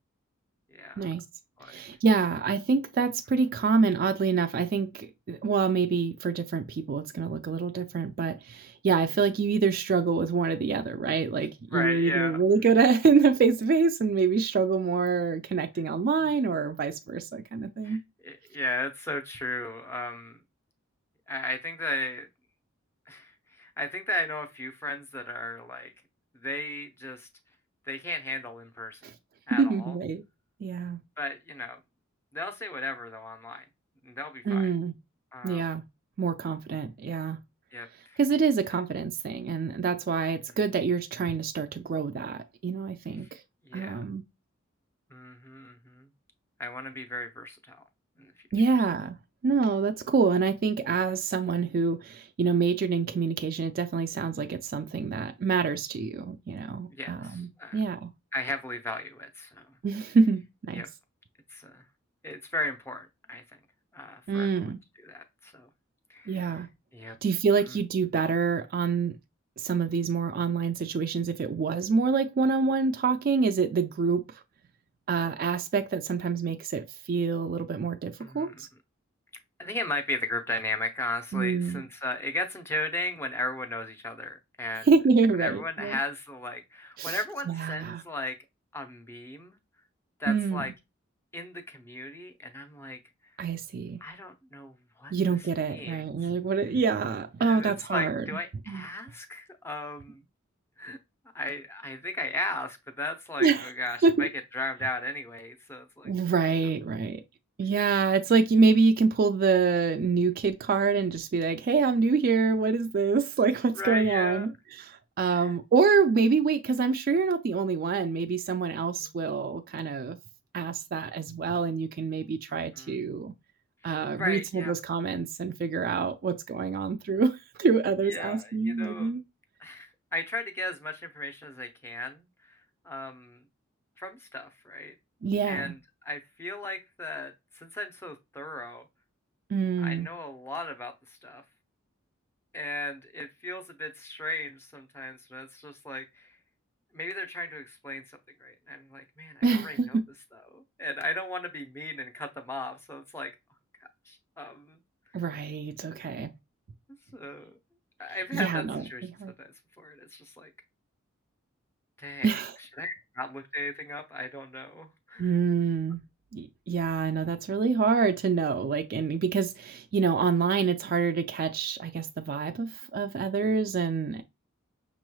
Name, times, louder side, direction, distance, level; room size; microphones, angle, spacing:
voice 1, 0.7-1.1 1.6-1.8 11.7-12.4 16.2-16.3 17.8-18.0 18.2-20.4 21.3-22.3 23.1-23.3 23.6-25.9 26.3-27.3 27.9-29.0 29.5-30.0 31.2-31.8 32.3-33.6 34.0-34.7 35.3-35.7 37.7-38.2 43.7-44.0 45.1-46.1 46.6-47.8 48.2-48.3 48.8-48.9 57.0-57.8 58.3-59.7 60.7-60.9 61.5-61.8 62.2-63.4 63.9-64.5 65.0-65.7 66.1-66.6 66.9-67.2 78.2-78.6 79.6-84.9 85.4-88.3 88.7-89.6 90.2-90.7 91.3-93.0 94.0-95.4 95.7-96.0 97.4-100.2 100.8-101.0 101.3-106.1 113.8-114.5 115.3-115.5 122.7-123.0 123.8-124.7 128.1-129.1 129.6-133.4 134.0-134.9 135.4-135.8 136.0-138.8 139.8-141.4 142.5-146.4 146.9-150.0 150.3-153.3 154.1-154.8 155.9-156.1 157.1-157.6 158.0-159.0 159.4-160.5 162.0-162.3 162.8-165.3, left 1 dB, 15° left, 0.6 m, -36 dB
voice 2, 1.7-18.0 29.5-30.2 30.6-31.0 34.5-34.9 35.4-35.8 36.2-37.4 38.2-43.4 43.7-44.2 48.5-49.2 49.4-58.1 59.8-60.8 64.3-64.8 66.3-66.7 67.2-69.2 69.6-74.4 75.1-78.7 81.3-81.8 84.9-86.0 87.0-87.2 87.5-88.0 90.3-90.7 93.4-94.0 95.1-98.2 98.7-98.8 103.4-103.7 104.0-104.3 106.0-107.2 107.6-114.5 114.8-120.2 120.5-123.3 123.8-129.2 135.2-135.7 139.5-140.1 149.4-150.1 155.1-156.3 158.3-159.3 162.2-162.5 165.2-166.0 166.3-174.2, right 5 dB, 45° right, 0.3 m, -26 dB
6.0 x 3.1 x 2.2 m
head